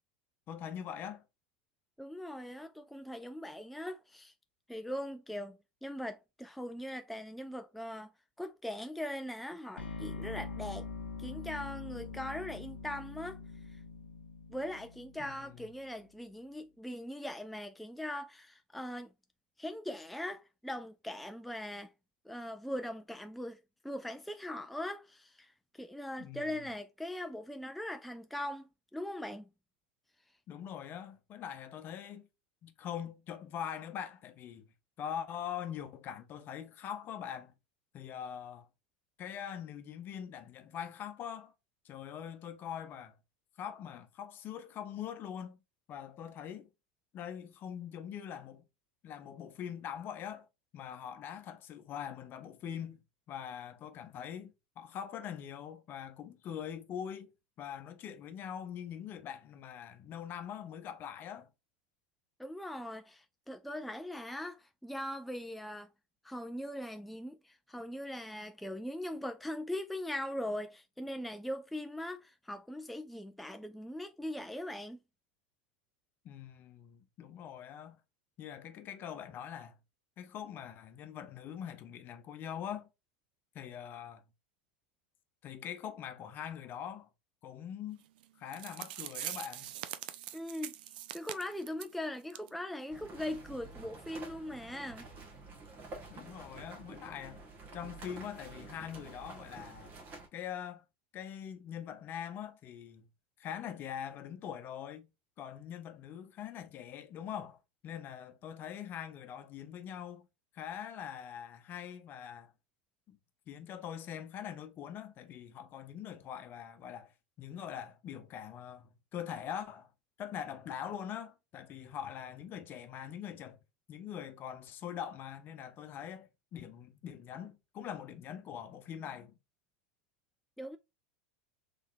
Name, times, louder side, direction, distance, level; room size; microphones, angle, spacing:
voice 1, 0.5-1.2 15.2-15.7 26.2-26.7 30.5-32.3 32.6-34.7 35.0-37.5 37.9-38.7 39.2-41.5 41.8-43.2 43.6-45.6 45.9-46.7 47.1-48.6 49.0-50.5 50.7-57.3 57.6-61.5 76.2-78.0 78.4-79.8 80.2-82.9 83.5-84.2 85.4-87.1 87.4-88.0 88.4-89.7 96.1-97.4 97.7-99.9 100.3-100.8 101.1-103.1 103.4-105.1 105.4-110.3 110.5-112.5 113.1-113.2 113.5-117.1 117.4-119.9 120.2-123.6 123.9-129.4, left 9 dB, 40° left, 0.7 m, -43 dB
voice 2, 2.0-4.3 4.7-8.1 8.4-10.9 11.2-13.8 14.5-19.1 19.6-21.9 22.3-29.5 62.4-65.9 66.2-75.0 90.3-90.7 91.1-95.0 130.6-130.8, left 1 dB, ahead, 0.3 m, -41 dB
sound 1, 9.8-15.8, left 4 dB, 90° left, 0.6 m, -44 dB
sound 2, 88.2-88.3 88.5-91.9 92.3-92.5 92.8-92.9 93.4-93.5, right 13 dB, 65° right, 0.4 m, -42 dB
sound 3, 92.9-100.3, right 3 dB, 40° right, 1.5 m, -49 dB
3.6 x 3.4 x 2.6 m
hypercardioid pair, 95°, 5 cm